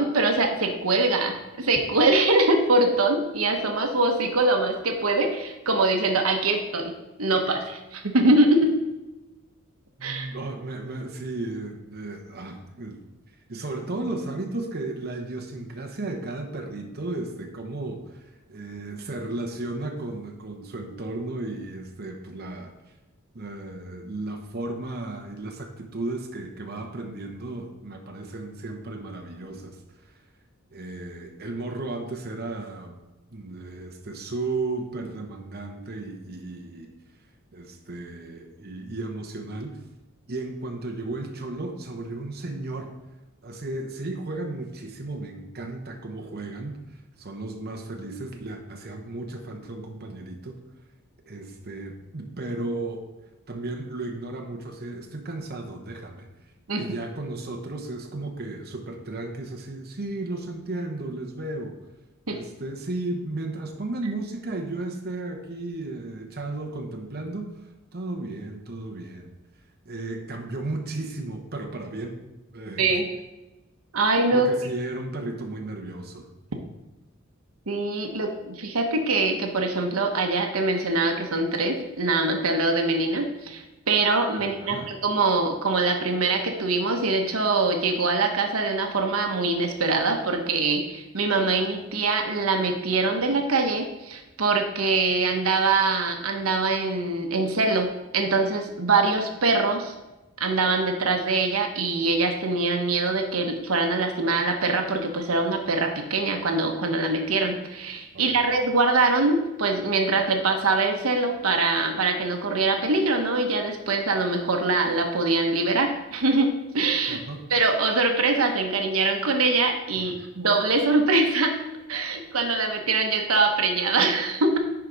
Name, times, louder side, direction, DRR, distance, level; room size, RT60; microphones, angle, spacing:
voice 1, 0.0-6.9 7.2-8.7 10.0-10.3 56.7-56.8 62.3-62.4 72.8-73.1 73.9-74.5 77.7-99.9 100.4-117.2 117.5-121.5 121.9-124.6, right 3 dB, 80° right, 4 dB, 1.0 m, -23 dB
voice 2, 10.0-13.0 13.5-22.7 23.3-30.2 30.7-33.0 33.3-36.9 37.5-39.8 40.3-42.9 43.4-50.6 51.3-53.0 53.5-56.3 56.8-61.7 62.3-67.5 67.9-69.3 69.8-72.2 72.5-73.0 74.3-76.2 84.4-84.9 108.1-108.5 117.1-117.4 120.0-120.3, right 2 dB, 50° right, 2 dB, 1.0 m, -34 dB
10.5 x 4.8 x 4.0 m, 1.1 s
head